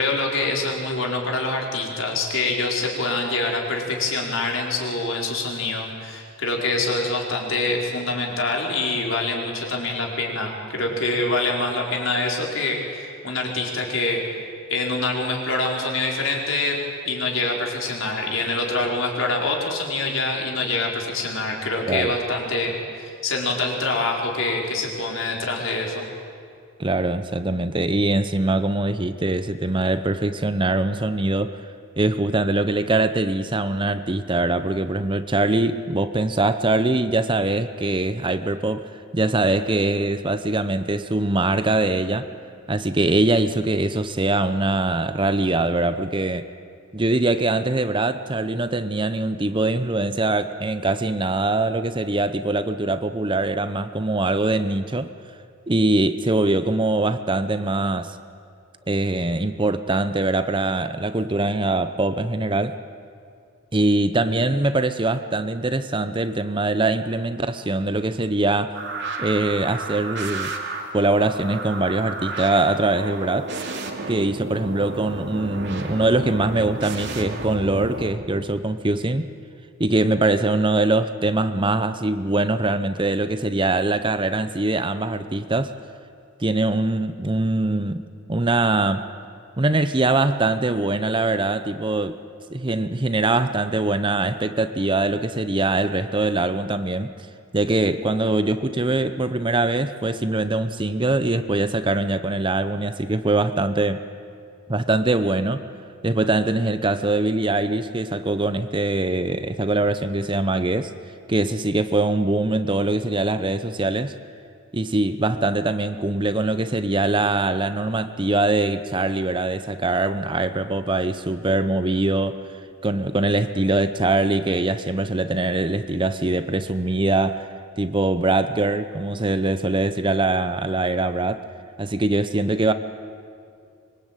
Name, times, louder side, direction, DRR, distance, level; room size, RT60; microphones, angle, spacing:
voice 1, 0.0-14.4 14.7-16.8 17.0-26.1, left 2 dB, 65° left, 0 dB, 4.8 m, -25 dB
voice 2, 26.8-31.7 32.0-42.3 42.7-46.5 46.9-55.1 55.7-58.2 58.9-62.8 63.7-68.8 69.2-70.6 70.9-73.6 74.1-79.3 79.8-85.8 86.4-89.1 89.6-92.2 92.5-97.1 97.5-104.0 104.7-105.7 106.0-110.9 111.3-114.1 114.7-127.5 127.8-131.5 131.8-132.7, right 2 dB, 25° right, 11 dB, 0.7 m, -22 dB
sound 1, 68.7-78.1, right 2 dB, 55° right, 2.6 m, -32 dB
24.5 x 23.0 x 9.1 m, 2.3 s
head